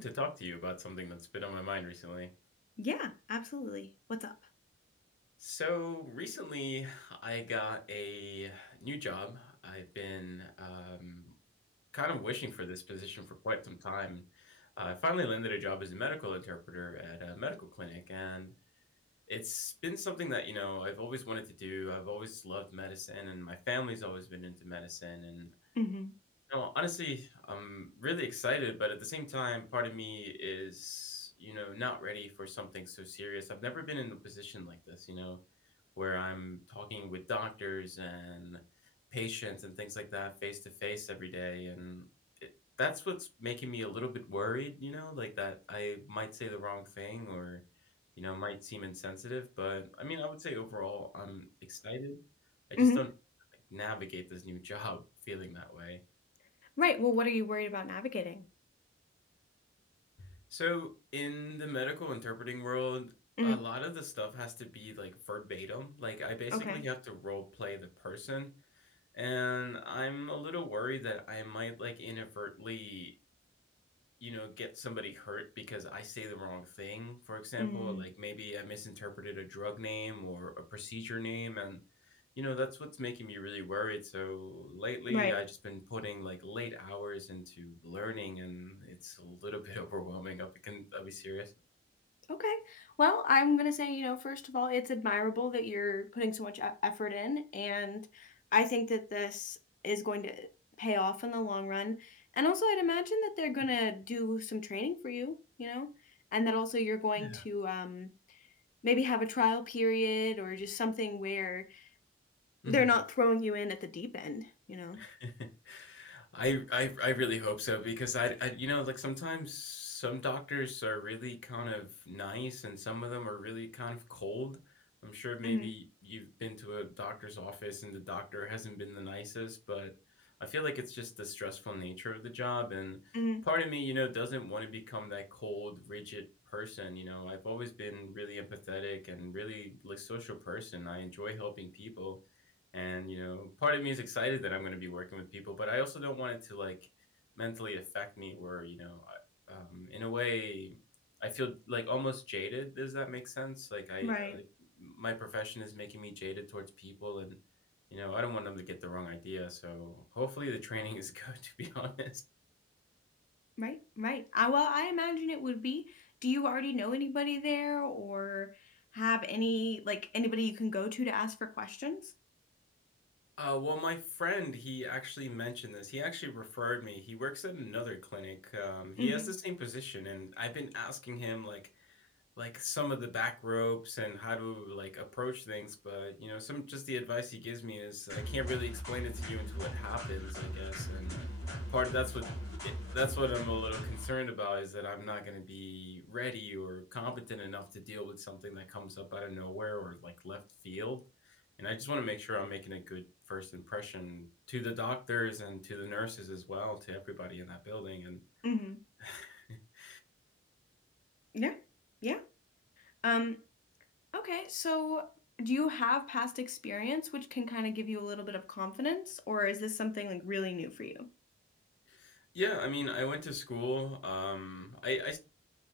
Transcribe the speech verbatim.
to talk to you about something that's been on my mind recently. Yeah, absolutely. What's up? So recently, I got a new job. I've been um, kind of wishing for this position for quite some time. I finally landed a job as a medical interpreter at a medical clinic, and it's been something that, you know, I've always wanted to do. I've always loved medicine, and my family's always been into medicine. And Mhm. no, honestly, I'm really excited, but at the same time, part of me is, you know, not ready for something so serious. I've never been in a position like this, you know, where I'm talking with doctors and patients and things like that face to face every day. And it, that's what's making me a little bit worried, you know, like that I might say the wrong thing or, you know, might seem insensitive. But I mean, I would say overall, I'm excited. I just don't Mhm. like, navigate this new job feeling that way. Right, well, what are you worried about navigating? So in the medical interpreting world, a Mhm. lot of the stuff has to be like verbatim. Like I basically Okay. have to role play the person. And I'm a little worried that I might like inadvertently, you know, get somebody hurt because I say the wrong thing. For example, Mm. like maybe I misinterpreted a drug name or a procedure name. And, you know, that's what's making me really worried. So lately, Right. I've just been putting like late hours into learning, and it's a little bit overwhelming. I'll be, con- I'll be serious. Okay. Well, I'm gonna say, you know, first of all, it's admirable that you're putting so much e effort in, and I think that this is going to pay off in the long run, and also I'd imagine that they're gonna do some training for you, you know, and that also you're going Yeah. to, um, maybe have a trial period or just something where they're Mhm. not throwing you in at the deep end, you know? I I I really hope so because I, I you know like sometimes some doctors are really kind of nice and some of them are really kind of cold. I'm sure Mhm. maybe you've been to a doctor's office and the doctor hasn't been the nicest, but I feel like it's just the stressful nature of the job. And Mhm. part of me, you know, doesn't want to become that cold, rigid person. You know, I've always been really empathetic and really like social person. I enjoy helping people, and, you know, part of me is excited that I'm gonna be working with people, but I also don't want it to, like, mentally affect me where, you know, I um, in a way, I feel, like, almost jaded. Does that make sense? Like, I Right. like, my profession is making me jaded towards people, and, you know, I don't want them to get the wrong idea, so hopefully the training is good, to be honest. Right, right. Uh, well, I imagine it would be. Do you already know anybody there or have any like anybody you can go to to ask for questions? Uh, well, my friend, he actually mentioned this. He actually referred me. He works at another clinic. Um, he has the Mhm. same position, and I've been asking him, like, like some of the back ropes and how to like approach things, but you know some just the advice he gives me is I can't really explain it to you until it happens, I guess. And part of that's what it, that's what I'm a little concerned about, is that I'm not going to be ready or competent enough to deal with something that comes up out of nowhere or like left field. And I just want to make sure I'm making a good first impression to the doctors and to the nurses as well, to everybody in that building. And Mhm. Yeah. Yeah. Um okay, so do you have past experience which can kind of give you a little bit of confidence or is this something like really new for you? Yeah, I mean, I went to school. Um, I, I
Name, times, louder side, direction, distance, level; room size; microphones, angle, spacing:
voice 1, 0.0-2.3 5.4-11.3 11.9-18.5 19.3-25.5 26.5-35.4 36.0-38.6 39.1-42.1 42.4-42.5 42.8-47.6 48.2-52.2 52.7-53.1 53.7-56.0 60.5-63.1 63.4-68.5 69.1-73.1 74.2-81.8 82.4-91.5 107.2-107.4 112.6-113.0 114.9-124.6 125.0-129.9 130.2-133.0 133.4-142.2 142.7-146.7 147.4-149.2 149.5-150.8 151.2-154.4 154.8-157.4 157.9-162.1 173.4-181.6 181.9-182.1 182.4-191.1 191.7-192.3 192.6-200.4 200.6-201.0 201.6-208.2 209.0-210.0 221.9-225.2, left 3 dB, 85° left, 0.6 m, -39 dB
voice 2, 2.8-4.3 25.8-26.1 52.8-53.0 56.8-58.5 63.4-63.6 66.5-66.8 77.6-78.0 85.1-85.3 92.3-99.6 99.8-100.5 100.8-105.9 106.3-108.1 108.8-111.7 112.7-115.0 125.4-125.7 133.1-133.4 154.0-154.4 163.6-165.8 166.2-168.5 168.9-172.0 179.0-179.3 208.4-208.8 211.3-211.6 212.0-212.2 213.0-213.4 214.1-215.1 215.4-221.1, left 4 dB, 45° left, 0.3 m, -32 dB
sound 1, 188.1-194.1, equal, 20° left, 1.2 m, -40 dB
2.6 x 2.3 x 3.1 m
head